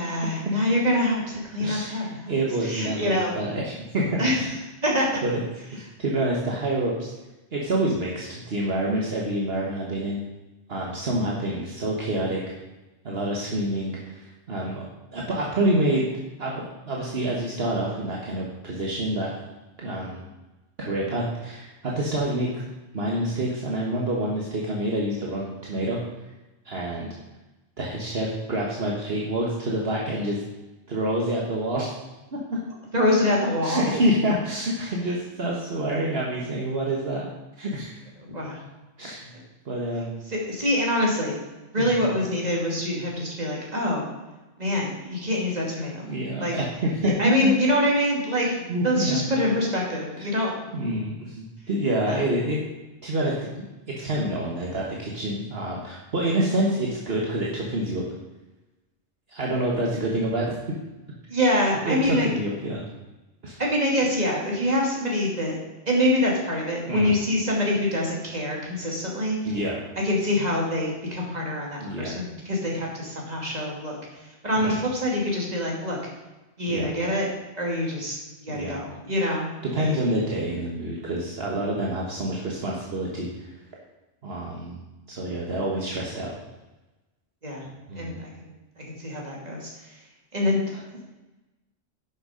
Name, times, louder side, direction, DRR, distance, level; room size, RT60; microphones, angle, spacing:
voice 1, 0.0-2.1 2.6-3.3 4.2-4.3 4.8-5.2 32.9-33.9 38.3-38.6 40.3-41.4 41.7-44.0 44.6-46.1 46.4-46.5 47.0-50.5 52.1-52.2 61.3-62.3 63.6-65.6 65.9-69.6 70.0-74.0 74.4-76.0 76.6-77.3 77.6-79.5 79.8-79.9 87.4-87.7 87.9-88.5 88.8-89.7 90.3-90.6, left 1 dB, 35° right, -2 dB, 2.8 m, -25 dB
voice 2, 1.6-4.5 5.2-5.4 5.7-7.1 7.5-10.2 10.7-12.4 13.0-14.8 15.1-16.0 16.4-19.4 19.8-20.3 20.8-22.7 22.9-26.0 26.6-27.1 27.8-30.4 30.9-31.9 32.3-32.6 33.6-37.3 37.6-38.0 39.0-39.3 39.6-40.2 41.8-42.1 46.0-47.1 47.4-47.5 48.7-49.3 50.2-50.3 50.7-52.6 53.0-53.5 54.0-58.0 59.3-60.5 61.8-62.9 63.4-63.6 66.9-67.2 69.4-69.8 71.8-72.1 74.5-74.8 76.7-76.9 78.5-78.8 79.6-83.5 84.2-84.8 85.1-86.4 87.9-88.2 90.7-91.0, right 1 dB, 65° right, -3 dB, 1.6 m, -27 dB
11.0 x 6.9 x 5.1 m, 1.1 s
omnidirectional pair, 1.1 m